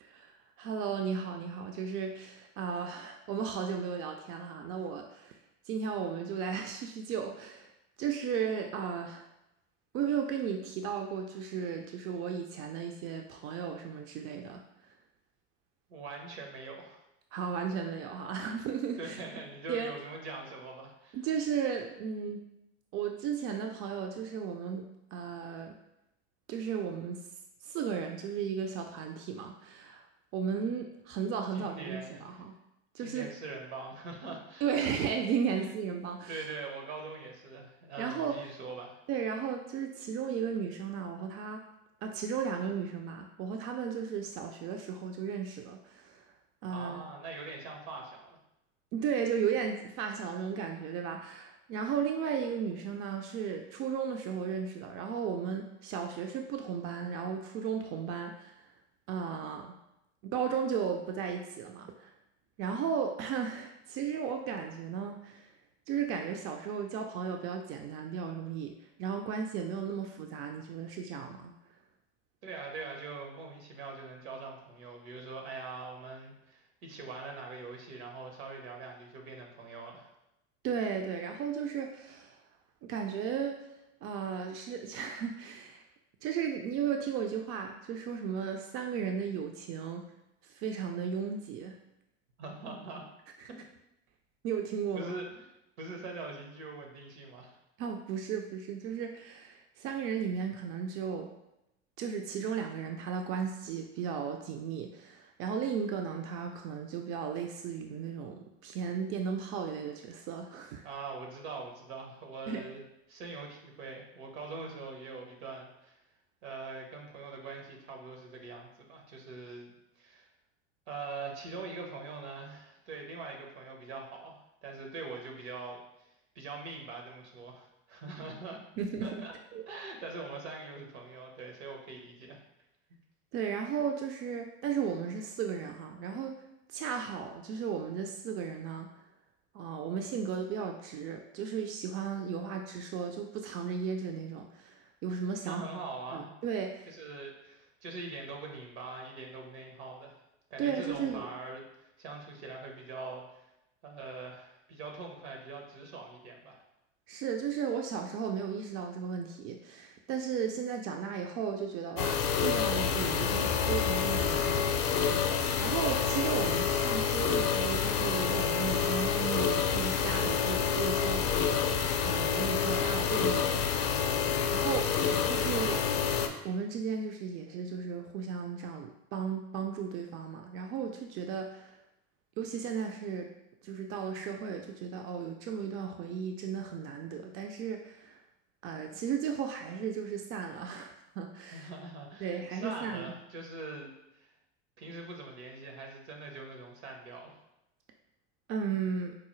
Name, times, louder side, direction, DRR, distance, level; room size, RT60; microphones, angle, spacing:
voice 1, 0.0-0.3 0.6-5.4 5.7-7.7 8.0-9.3 9.9-14.6 17.3-19.2 19.7-19.9 21.1-22.4 22.9-25.7 26.5-27.2 27.6-30.1 30.3-32.5 32.9-33.3 34.6-36.5 38.0-38.4 39.1-41.6 42.0-46.3 46.6-47.0 48.9-58.7 59.1-59.7 60.2-62.1 62.6-65.5 65.9-71.5 80.6-82.4 82.8-83.7 84.0-85.8 86.2-90.0 90.4-91.7 93.4-93.5 94.4-95.1 97.8-101.3 102.0-110.9 112.5-112.6 128.8-129.3 129.5-129.6 133.3-136.4 136.7-138.9 139.5-145.6 146.1-146.9 150.6-151.3 157.1-165.3 165.6-171.3 172.0-174.0 174.5-174.9 175.2-175.8 176.4-181.8 182.4-183.3 183.6-188.2 188.6-191.7 192.2-193.1 198.5-199.2, right 7 dB, 40° right, 4 dB, 0.4 m, -35 dB
voice 2, 15.9-17.0 19.0-21.2 31.5-32.4 33.0-34.6 36.3-39.0 46.7-48.4 72.4-80.1 92.4-93.0 94.9-95.4 95.8-97.6 110.8-112.8 113.1-116.0 116.4-120.3 120.9-126.1 126.3-128.6 129.0-129.3 129.7-132.4 145.4-146.3 146.9-150.2 150.5-153.5 153.8-156.6 174.3-174.6 191.5-194.3 194.8-197.4, right 3 dB, 75° right, 2 dB, 1.0 m, -43 dB
sound 1, 162.0-176.3, left 7 dB, 55° left, 0.5 m, -28 dB
4.6 x 2.1 x 3.1 m, 0.86 s
hypercardioid pair, 90°, 34 cm